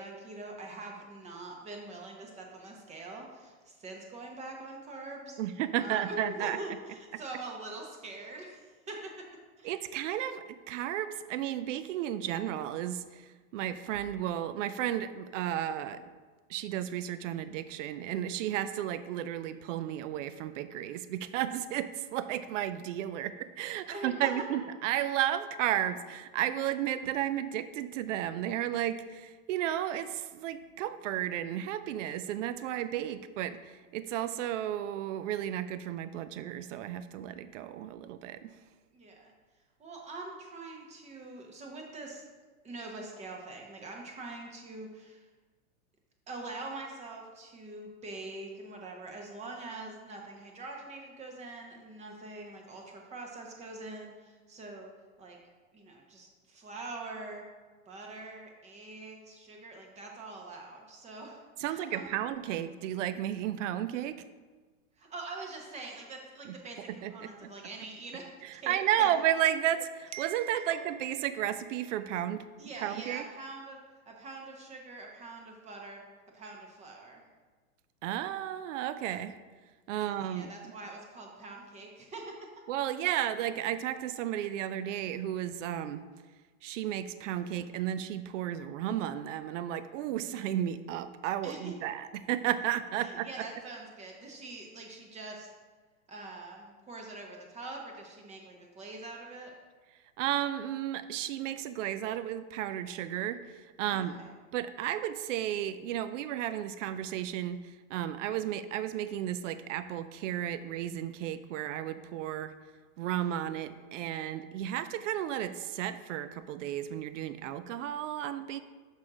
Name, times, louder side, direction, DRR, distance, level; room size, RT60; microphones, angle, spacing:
voice 1, 0.0-5.4 5.8-9.3 9.6-9.7 23.9-24.3 38.9-39.3 39.8-42.3 42.6-45.3 46.3-54.9 55.2-55.4 55.7-57.4 57.9-61.4 61.7-62.1 65.0-69.1 72.6-73.8 74.1-76.0 76.3-77.2 79.9-82.4 91.4-91.7 93.0-95.5 96.1-99.5 103.9-104.3, right 2 dB, 15° right, 1 dB, 0.9 m, -44 dB
voice 2, 5.4-6.6 7.1-7.2 9.6-16.0 16.5-38.5 61.6-64.2 66.4-66.6 66.9-67.3 68.4-72.5 72.8-73.2 78.0-79.3 79.9-80.5 82.7-86.0 86.6-93.5 100.2-103.4 103.8-104.2 104.5-112.5 113.0-118.6, right 11 dB, 60° right, 12 dB, 0.5 m, -33 dB
6.3 x 4.1 x 4.9 m, 1.4 s
hypercardioid pair, 140°, 42 cm